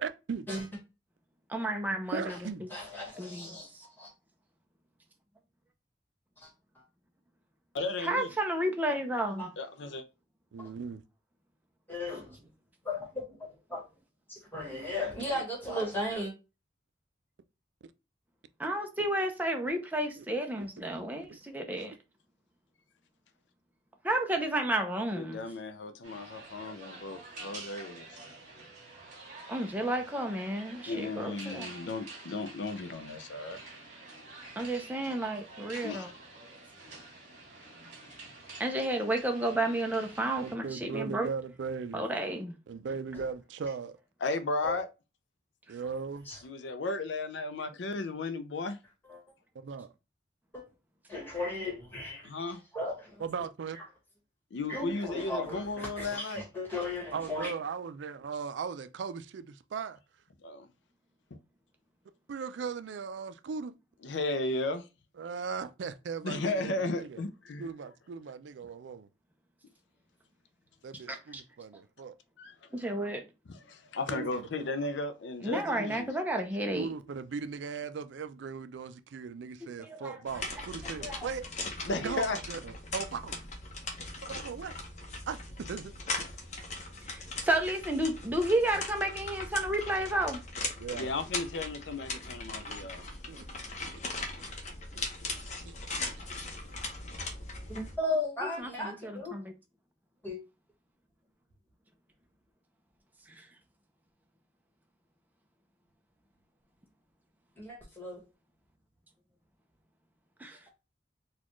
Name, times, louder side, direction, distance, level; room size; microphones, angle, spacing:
voice 1, 0.0-0.5 2.1-2.7 10.5-11.0 15.2-15.4 17.8-17.9 19.7-19.8 20.2-20.3 20.6-20.7 21.3-21.4 40.4-42.1 42.7-44.0 45.7-46.3 49.5-49.9 53.2-53.8 57.1-60.0 62.3-63.7 65.2-67.2 67.6-69.1 70.8-72.1 74.1-74.3 76.8-81.5 82.0-83.4 84.0-84.8 85.3-85.4 85.7-85.9 90.8-91.1 92.6-92.9 93.3-93.5 93.8-94.0 94.9-95.1 95.7-95.8, right 5 dB, 75° right, 0.4 m, -38 dB
voice 2, 1.5-2.4 3.2-3.9 8.0-9.5 18.6-21.9 24.0-25.4 29.5-31.7 34.6-36.1 38.6-41.3 41.9-42.6 71.1-71.4 72.7-73.2 75.4-76.9 79.8-80.2 81.0-81.3 87.1-90.4 98.6-99.5 103.3-103.5 110.4-110.6, right 1 dB, 10° right, 0.5 m, -32 dB
voice 3, 2.7-3.7 4.0-4.1 6.4-6.5 9.4-9.5 10.6-10.7 11.9-12.4 12.8-13.2 13.7-13.8 14.3-16.3 43.1-43.2 44.6-44.8 46.3-46.4 49.1-49.2 50.5-50.6 51.1-53.2 54.7-57.5 97.7-99.4 100.2-100.4 107.6-108.2, left 2 dB, 10° left, 1.4 m, -36 dB
voice 4, 7.7-8.3 9.6-10.1 25.1-28.2 30.9-33.6 35.8-36.1 44.2-44.9 46.4-48.8 52.2-52.6 54.5-56.4 60.4-60.7 61.3-61.4 64.0-64.9 66.2-67.7 72.4-72.7 73.5-76.1 81.8-82.4 90.9-93.1, left 3 dB, 80° left, 0.5 m, -35 dB
sound 1, 26.0-40.5, right 3 dB, 45° right, 1.5 m, -48 dB
receipt paper crumple, 80.3-98.0, left 3 dB, 40° left, 0.7 m, -39 dB
4.1 x 2.3 x 3.0 m
head